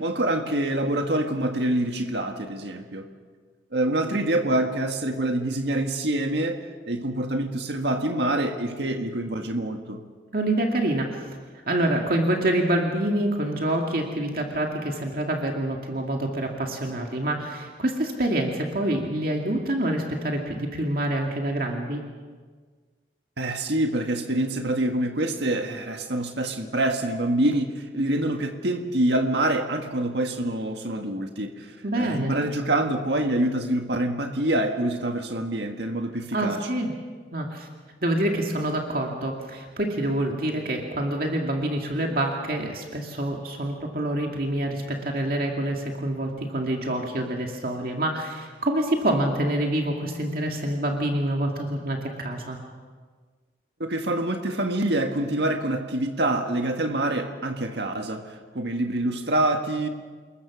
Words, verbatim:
O ancora anche laboratori con materiali riciclati, ad esempio. Eh, un'altra idea può anche essere quella di disegnare insieme eh, i comportamenti osservati in mare, il che li coinvolge molto. È un'idea carina. Allora, coinvolgere i bambini con giochi e attività pratiche sembra davvero un ottimo modo per appassionarli, ma queste esperienze poi li aiutano a rispettare più di più il mare anche da grandi? Eh sì, perché esperienze pratiche come queste eh, restano spesso impresse nei bambini e li rendono più attenti al mare anche quando poi sono, sono adulti. Eh, Bene. imparare giocando poi li aiuta a sviluppare empatia e curiosità verso l'ambiente nel modo più Ah efficace. sì? Ah, devo dire che sono d'accordo. Poi ti devo dire che quando vedo i bambini sulle barche, spesso sono proprio loro i primi a rispettare le regole se coinvolti con dei giochi o delle storie. Ma come si può mantenere vivo questo interesse nei bambini una volta tornati a casa? Quello che fanno molte famiglie è continuare con attività legate al mare anche a casa, come libri illustrati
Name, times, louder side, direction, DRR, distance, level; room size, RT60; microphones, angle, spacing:
voice 1, 0.0-3.1 3.7-10.0 23.4-36.7 53.8-59.9, right 1 dB, 70° right, 4 dB, 1.7 m, -26 dB
voice 2, 10.3-11.3 11.7-22.0 31.8-32.4 36.3-36.9 37.3-37.7 38.0-52.6, right 1 dB, 50° right, 1 dB, 2.4 m, -26 dB
28.0 x 22.0 x 6.3 m, 1.5 s
head